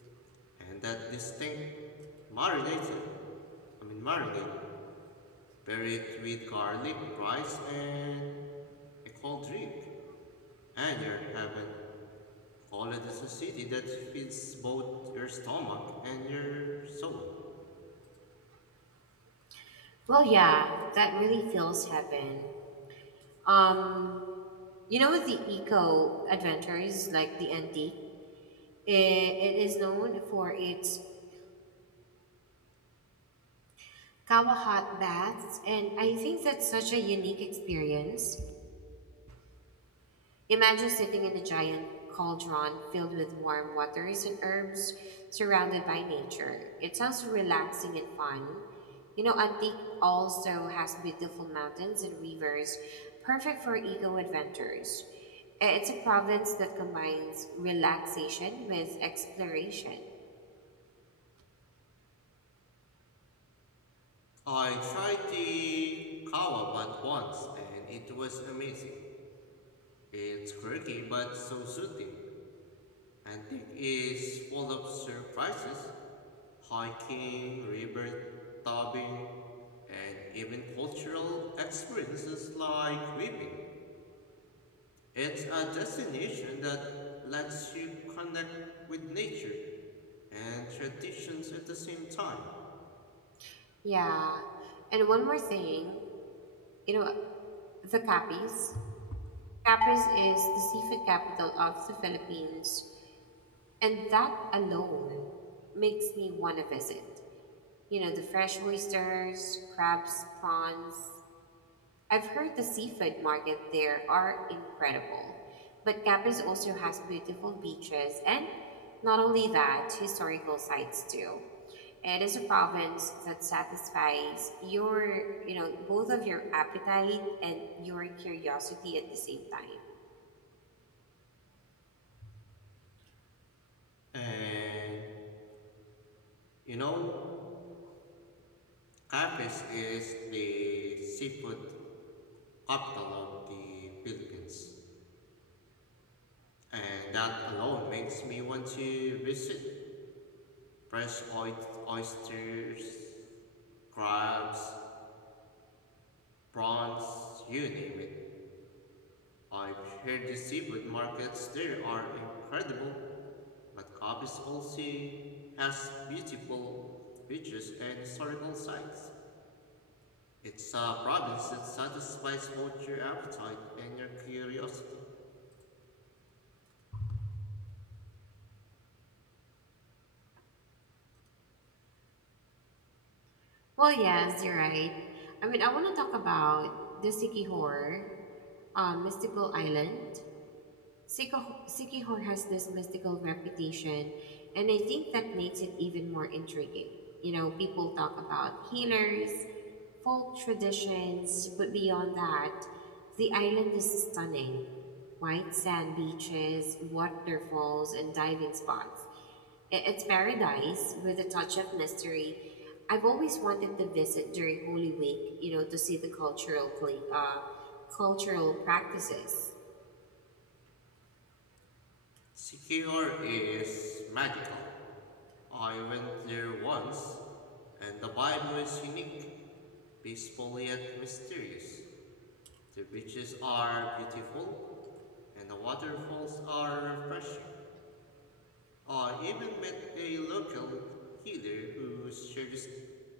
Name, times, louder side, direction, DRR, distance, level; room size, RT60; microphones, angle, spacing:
voice 1, 0.6-1.6 2.3-3.0 3.8-4.5 5.7-8.3 9.2-9.7 10.7-11.7 12.7-17.3 64.5-66.0 66.3-69.0 70.1-72.2 73.2-75.9 76.6-78.2 78.6-79.3 79.9-83.6 85.1-86.9 87.2-88.5 88.9-89.6 90.3-92.5 98.7-98.8 99.1-99.2 132.2-132.3 134.1-135.1 136.7-137.2 139.1-141.6 142.7-144.7 146.7-149.6 150.9-151.6 151.8-153.0 153.9-154.8 156.5-158.1 159.5-163.0 163.7-165.1 165.6-166.8 167.3-169.1 170.4-174.8 176.9-177.2 222.4-224.7 225.5-227.2 227.8-229.1 230.0-231.8 232.8-234.6 235.3-237.5 238.9-240.8 241.2-242.7, left 3 dB, 75° left, 2 dB, 3.0 m, -37 dB
voice 2, 19.5-22.5 22.9-23.0 23.4-24.2 24.9-27.9 28.9-31.0 33.8-35.4 35.6-38.4 40.5-48.6 49.2-49.7 50.0-55.0 55.3-59.1 59.4-60.0 93.4-93.6 93.8-96.0 96.9-97.1 97.9-98.7 99.6-102.8 103.8-105.3 105.7-107.0 107.9-110.9 112.1-115.3 115.8-118.5 119.0-121.4 121.7-129.8 183.8-186.7 187.0-188.1 188.7-190.1 191.2-196.9 197.2-199.3 200.0-202.5 203.2-203.9 204.1-204.6 205.2-208.9 209.7-212.3 212.9-217.4 217.9-219.3, right 4 dB, 65° right, 11 dB, 1.4 m, -31 dB
sound 1, 99.8-102.0, left 4 dB, 5° left, 1.0 m, -31 dB
25.5 x 22.0 x 8.7 m, 2.6 s
head